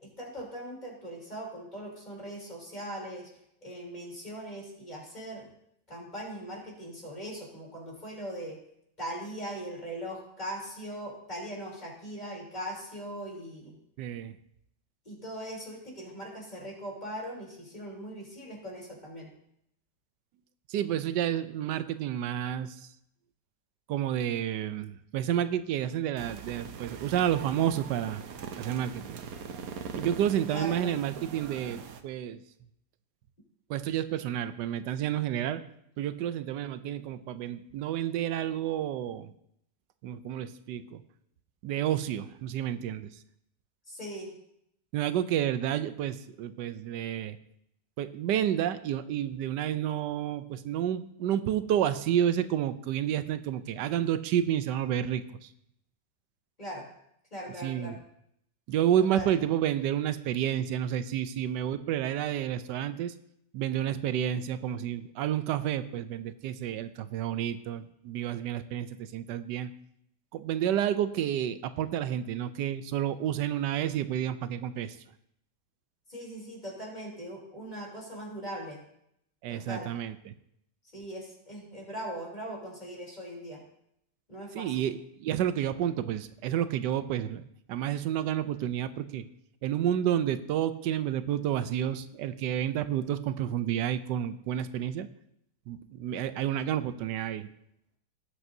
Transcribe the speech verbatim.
estar totalmente actualizado con todo lo que son redes sociales, eh, menciones y hacer campañas de marketing sobre eso, como cuando fue lo de Thalía y el reloj Casio, Thalía no, Shakira, el Casio y, Sí. y todo eso, viste que las marcas se recoparon y se hicieron muy visibles con eso también. Sí, pues eso ya es marketing más como de, pues ese marketing que hacen de la, de, pues usan a los famosos para hacer marketing. Yo creo sentarme más en Claro, el marketing de, pues, pues esto ya es personal, pues me están enseñando en general, pues yo quiero sentarme en el marketing como para ven- no vender algo, ¿cómo, cómo lo explico? De ocio, no sé si me entiendes. sí, No algo que de verdad, yo, pues, pues, le, pues, venda y, y de una vez no, pues no un, no un producto vacío, ese como que hoy en día están como que hagan dos shipping y se van a volver ricos. claro, claro, claro, claro, Sí, yo voy más por el tipo total. de vender una experiencia, no sé, si, si me voy por el área de restaurantes, vender una experiencia, como si hablo un café, pues vender que se, el café sea bonito, vivas bien la experiencia, te sientas bien. Co- Venderle algo que aporte a la gente, no que solo usen una vez y después digan, ¿para qué compré esto? Sí, sí, sí, totalmente. u- Una cosa más durable. Total. Exactamente. Sí, es, es, es bravo, es bravo conseguir eso hoy en día. No es Sí, fácil. y, y eso es lo que yo apunto, pues eso es lo que yo, pues, además es una gran oportunidad porque en un mundo donde todos quieren vender productos vacíos, el que venda productos con profundidad y con buena experiencia, hay hay una gran oportunidad ahí.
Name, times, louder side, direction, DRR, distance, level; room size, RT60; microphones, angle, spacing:
voice 1, 0.0-3.3 3.6-5.5 5.9-8.6 9.0-13.8 15.1-19.3 30.5-30.9 43.9-44.3 56.6-56.9 57.3-58.0 59.1-59.3 76.1-78.8 79.5-79.9 80.9-83.6 84.3-84.9, equal, 25° left, -3 dB, 3.6 m, -40 dB
voice 2, 14.0-14.3 20.7-22.9 23.9-28.2 28.6-29.2 29.9-32.4 33.7-35.6 36.0-39.3 40.0-41.0 41.6-43.1 44.9-47.4 48.0-55.5 57.6-57.9 58.7-63.1 63.5-69.7 70.3-75.0 79.4-80.3 84.5-89.3 89.6-95.1 95.7-97.5, right 10 dB, 90° right, 12 dB, 1.2 m, -30 dB
sound 1, 26.2-32.0, right 6 dB, 65° right, 1.2 m, -41 dB
18.0 x 7.9 x 2.7 m, 0.75 s
omnidirectional pair, 1.8 m